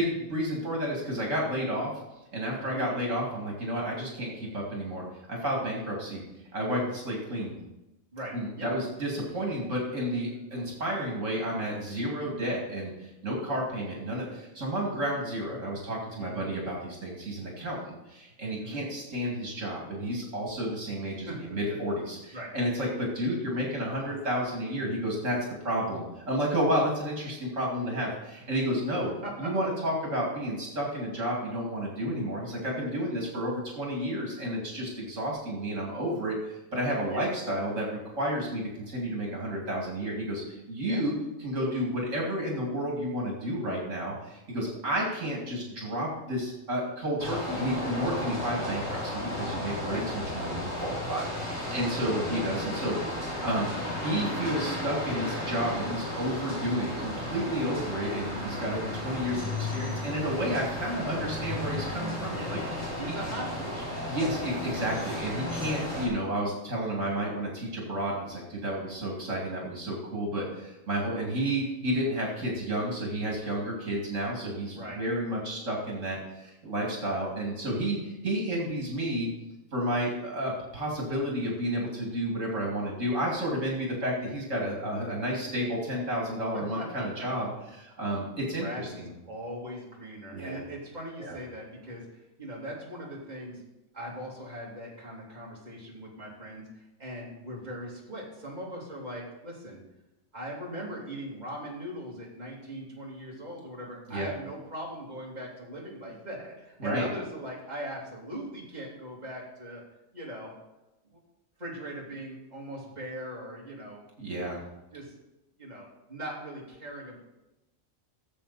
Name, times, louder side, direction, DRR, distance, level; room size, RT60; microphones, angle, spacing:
voice 1, 0.0-1.9 2.3-5.0 5.3-6.2 6.5-7.6 8.3-29.1 29.4-41.1 41.4-53.7 54.0-62.8 64.1-79.3 79.7-89.1 90.3-90.6 91.2-91.3 104.1-104.3 106.8-107.1 114.2-114.6, equal, 70° right, -2 dB, 3.1 m, -31 dB
voice 2, 8.1-8.7 16.2-16.5 18.6-18.8 21.3-21.4 22.3-22.5 29.2-29.7 37.1-37.3 40.8-41.0 49.8-50.0 62.3-62.6 63.0-63.9 74.7-75.0 86.5-87.2 88.5-93.6 93.9-99.8 100.3-109.8 110.1-110.5 111.1-111.2 111.6-114.0 114.9-115.1 115.6-117.2, equal, 30° right, -4 dB, 3.3 m, -40 dB
sound 1, 47.2-66.1, left 1 dB, 75° left, 4.5 m, -34 dB
17.0 x 7.8 x 4.3 m, 0.96 s
omnidirectional pair, 1.4 m